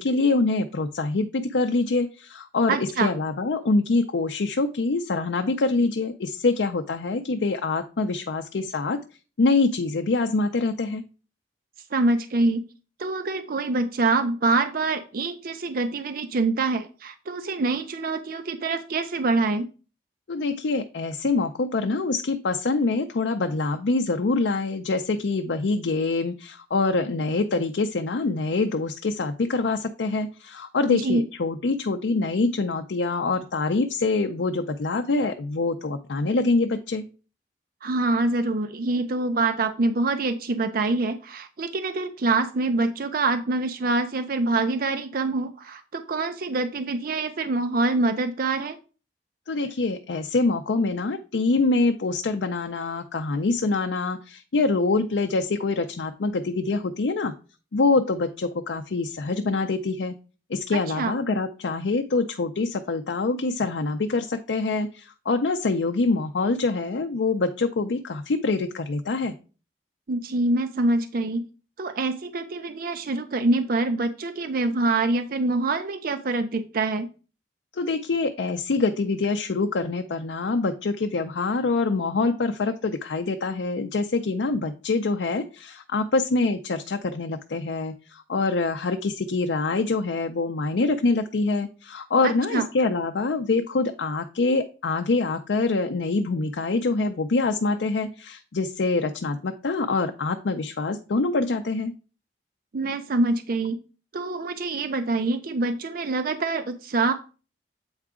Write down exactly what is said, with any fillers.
के लिए उन्हें प्रोत्साहित भी कर लीजिए और इसके अच्छा। अलावा उनकी कोशिशों की सराहना भी कर लीजिए। इससे क्या होता है कि वे आत्मविश्वास के साथ नई चीजें भी आजमाते रहते हैं। समझ गई। तो अगर कोई बच्चा बार-बार एक जैसी गतिविधि चुनता है, तो उसे नई चुनौतियों की तरफ कैसे बढ़ाएं? तो देखिए ऐसे मौकों पर ना उसकी पसंद में थोड़ा बदलाव भी जरूर लाए, जैसे कि वही गेम और नए तरीके से ना नए दोस्त के साथ भी करवा सकते हैं। और जी। देखिए छोटी छोटी नई चुनौतियां और तारीफ से वो जो बदलाव है वो तो अपनाने लगेंगे बच्चे। हाँ, ज़रूर। ये तो बात आपने बहुत ही अच्छी बताई है। लेकिन अगर क्लास में बच्चों का आत्मविश्वास या फिर भागीदारी कम हो, तो कौन सी गतिविधियां या फिर माहौल मददगार है? तो देखिए ऐसे मौकों में ना टीम में पोस्टर बनाना, कहानी सुनाना या रोल प्ले जैसी कोई रचनात्मक गतिविधियां होती है ना, वो तो बच्चों को काफी सहज बना देती है। इसके अच्छा। अलावा अगर आप चाहे तो छोटी सफलताओं की सराहना भी कर सकते हैं और ना सहयोगी माहौल जो है वो बच्चों को भी काफी प्रेरित कर लेता है। जी, मैं समझ गई। तो ऐसी गतिविधियां शुरू करने पर बच्चों के व्यवहार या फिर माहौल में क्या फर्क दिखता है? तो देखिए ऐसी गतिविधियां शुरू करने पर ना बच्चों के व्यवहार और माहौल पर फर्क तो दिखाई देता है, जैसे कि ना बच्चे जो है आपस में चर्चा करने लगते हैं और हर किसी की राय जो है वो मायने रखने लगती है। और ना अच्छा। इसके अलावा वे खुद आके आगे आकर नई भूमिकाएं जो है वो भी आजमाते हैं, जिससे रचनात्मकता और आत्मविश्वास दोनों बढ़ जाते हैं। मैं समझ गई। तो मुझे ये बताइए कि बच्चों में लगातार उत्साह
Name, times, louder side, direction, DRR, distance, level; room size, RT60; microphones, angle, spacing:
voice 1, 0.0-9.0 9.4-11.0 20.3-37.0 49.5-57.3 57.7-60.1 60.5-69.3 77.7-101.9, left 3 dB, 80° left, 6 dB, 0.5 m, -25 dB
voice 2, 2.7-3.1 11.9-12.6 13.0-19.7 30.9-31.2 37.8-48.8 60.7-61.1 70.1-71.5 71.8-77.1 92.2-92.6 102.7-103.8 104.1-107.1, right 3 dB, 55° right, 8 dB, 0.5 m, -25 dB
7.9 x 4.7 x 3.7 m, 0.35 s
head